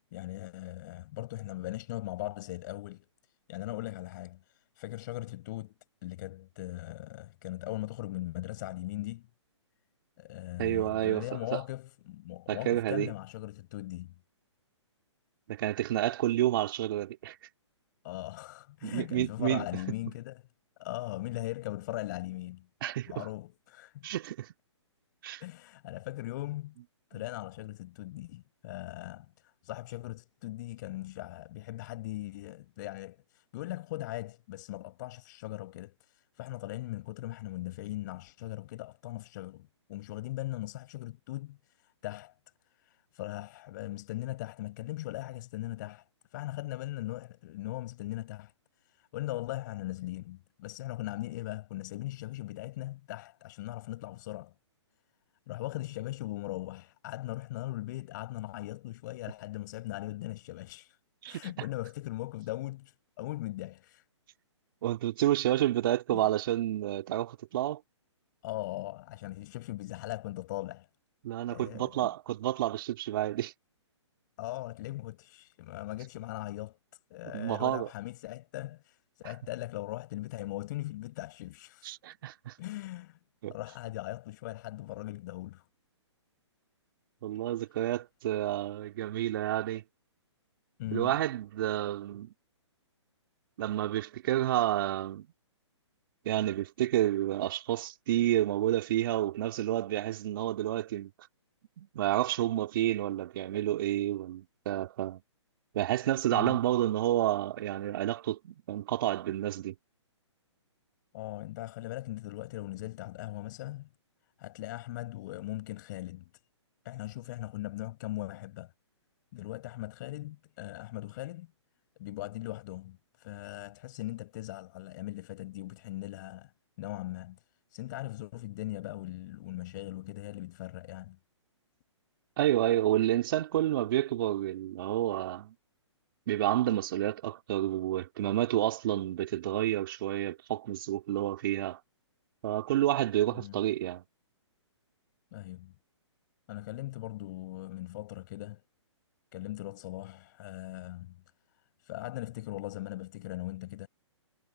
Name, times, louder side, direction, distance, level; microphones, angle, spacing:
voice 1, 0.1-3.0 3.5-5.7 6.0-9.3 10.2-14.1 18.0-20.5 20.8-22.7 23.1-24.1 25.4-26.7 27.1-42.3 42.7-46.0 46.3-48.5 48.8-54.5 55.5-61.0 61.2-64.1 66.1-66.2 68.4-70.9 71.5-72.1 74.4-76.8 77.1-82.0 82.6-83.2 83.5-85.7 90.8-91.2 106.3-106.6 111.1-113.9 114.4-116.3 116.8-118.7 119.3-121.5 122.0-126.5 126.8-127.4 127.7-131.2 143.3-143.5 145.3-145.7 146.5-148.6 149.3-151.2 151.8-153.9, left 17 dB, 40° left, 6.4 m, -39 dB
voice 2, 10.6-11.6 12.5-13.1 15.5-17.4 18.8-19.6 22.8-23.3 24.0-24.5 25.2-25.4 27.1-27.2 61.2-61.4 64.8-67.8 71.2-73.5 77.2-77.9 81.8-82.5 83.4-83.5 87.2-89.8 90.9-92.3 93.6-95.3 96.2-101.1 101.8-105.2 105.7-109.7 132.4-135.5 136.3-141.8 142.4-144.0, right 13 dB, 45° right, 3.0 m, -30 dB
hypercardioid pair, 145°, 15 cm